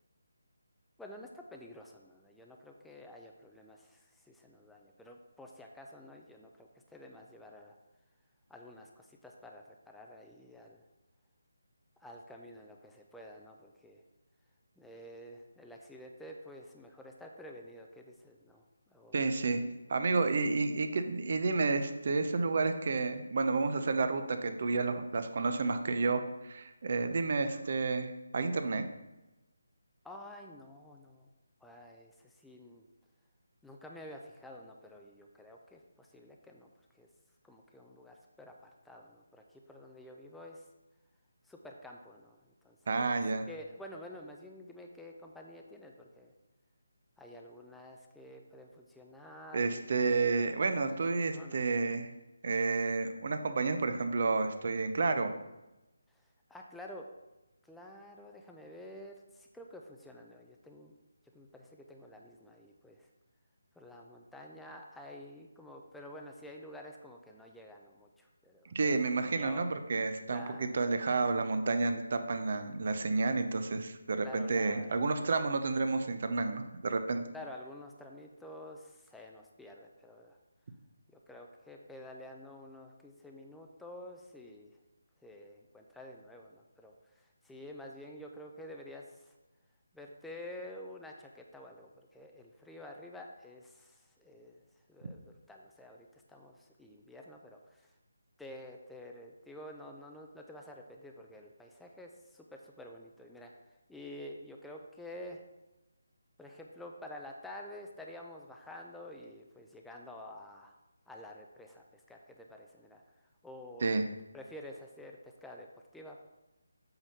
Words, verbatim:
Bueno, no está peligroso, no, no, yo no creo que haya problemas si se nos daña, pero por si acaso, no, yo no creo que esté de más llevar a, algunas cositas para reparar ahí al, al camino en lo que se pueda, ¿no? Porque eh, el accidente, pues mejor estar prevenido, ¿qué dices? No. O... Sí, sí. Amigo, y, y, y, y dime, este, esos lugares que, bueno, vamos a hacer la ruta que tú ya los, las conoces más que yo. Eh, dime, este, ¿hay internet? Ay, no, no, ay, ese sí, nunca me había fijado, ¿no? Pero yo creo que es posible que no, porque es como que un lugar súper apartado, ¿no? Por aquí, por donde yo vivo, es súper campo, ¿no? Entonces, Ah, así ya. que, bueno, bueno, más bien dime qué compañía tienes, porque hay algunas que pueden funcionar y Este, bueno, otras estoy, que no, ¿no? este, eh, unas compañías, por ejemplo, estoy en Claro. Ah, claro, claro, déjame ver. Sí creo que funciona, ¿no? Yo tengo, yo me parece que tengo la misma ahí, pues. Por la montaña hay como, pero bueno, sí hay lugares como que no llegan o mucho, pero Sí, me imagino, ¿no? yo, Porque está un la, poquito alejado, la montaña tapan la, la señal, entonces de claro, repente la, algunos tramos no tendremos internet, ¿no? De repente. claro, algunos tramitos se nos pierde, pero yo creo que pedaleando unos quince minutos y se encuentra de nuevo, ¿no? Pero sí, más bien yo creo que deberías verte una chaqueta o algo, porque el frío arriba es, es eh, brutal. O sea, ahorita estamos invierno, pero te, te digo, no, no, no, no te vas a arrepentir porque el paisaje es súper, súper bonito. Y mira, y yo creo que, por ejemplo, para la tarde estaríamos bajando y pues llegando a, a la represa a pescar. ¿Qué te parece? Mira, o Sí. prefieres hacer pesca deportiva.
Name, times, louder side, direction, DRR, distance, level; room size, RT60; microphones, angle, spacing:
voice 1, 1.0-7.8 8.5-10.8 12.0-14.0 14.8-19.2 30.0-31.3 31.6-32.9 33.6-36.7 36.9-37.1 37.4-40.6 41.4-46.3 47.2-50.0 50.9-51.7 56.5-57.1 57.7-61.0 61.3-63.1 63.8-68.7 69.4-69.6 70.3-70.7 74.2-75.0 77.3-80.4 81.3-84.7 85.2-89.4 89.9-94.6 94.9-97.9 98.4-105.4 106.4-110.8 111.1-113.0 113.4-113.9 114.3-115.7 115.9-116.2, left 1 dB, 5° left, 0 dB, 0.5 m, -50 dB
voice 2, 19.1-19.6 19.9-28.9 42.9-43.5 49.5-52.1 52.4-55.3 68.7-77.2 113.8-114.1, right 3 dB, 50° right, 8 dB, 0.7 m, -30 dB
8.0 x 3.5 x 5.7 m, 1.0 s
figure-of-eight pair, 165°, 0 cm